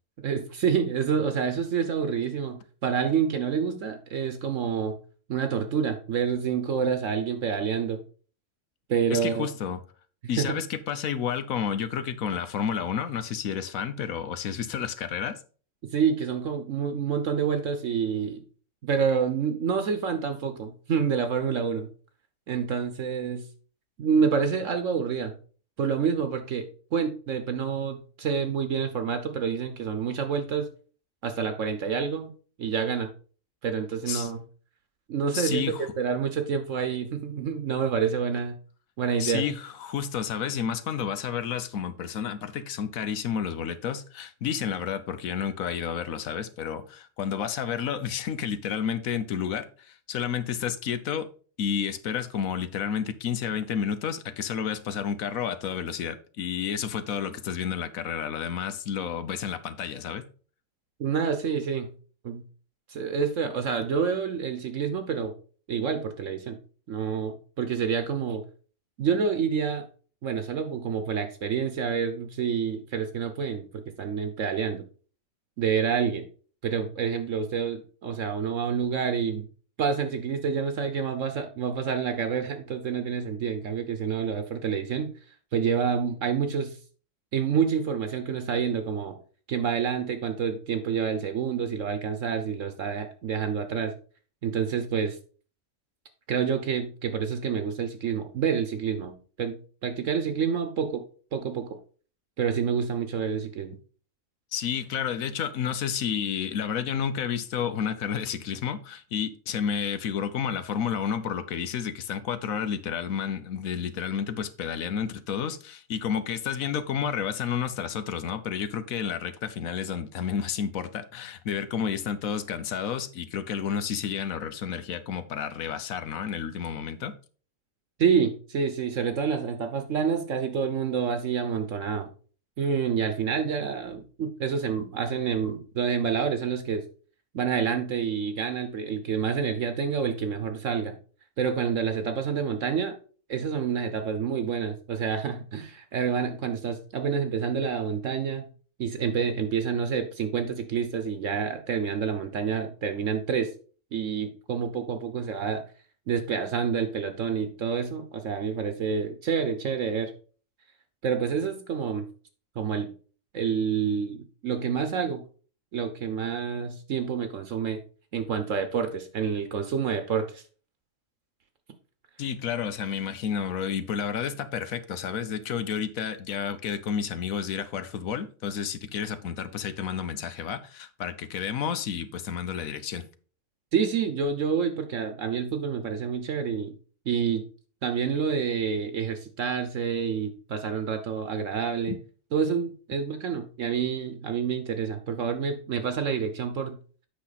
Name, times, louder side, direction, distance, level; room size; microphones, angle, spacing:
voice 1, 0.2-5.0 5.3-8.0 8.9-9.5 10.2-10.5 15.9-18.4 18.8-21.9 22.5-23.5 24.0-25.4 25.8-30.7 31.2-32.3 32.6-33.1 33.6-34.4 35.1-35.6 36.0-38.6 39.0-39.4 61.0-61.9 62.2-62.4 62.9-65.3 65.7-66.6 66.9-68.4 69.0-69.8 70.2-74.8 75.6-76.2 76.6-79.5 79.8-85.1 85.5-86.8 87.3-89.2 89.5-93.9 94.4-95.2 96.3-101.0 101.3-101.8 102.4-103.8 128.0-132.1 132.6-136.8 137.3-141.0 141.4-142.9 143.3-148.5 148.8-153.5 153.9-155.6 156.1-160.1 161.0-162.0 162.6-162.9 163.3-165.2 165.7-167.8 168.1-170.4 183.7-186.7 187.1-187.4 187.8-192.0 192.3-196.8, right 7 dB, 70° right, 1.2 m, -28 dB
voice 2, 9.1-9.8 10.3-15.4 34.1-34.3 35.3-35.9 39.2-51.3 51.6-60.2 104.5-127.1 172.2-183.1 191.9-192.0, left 8 dB, 85° left, 1.3 m, -31 dB
8.4 x 5.8 x 4.0 m
omnidirectional pair, 1.4 m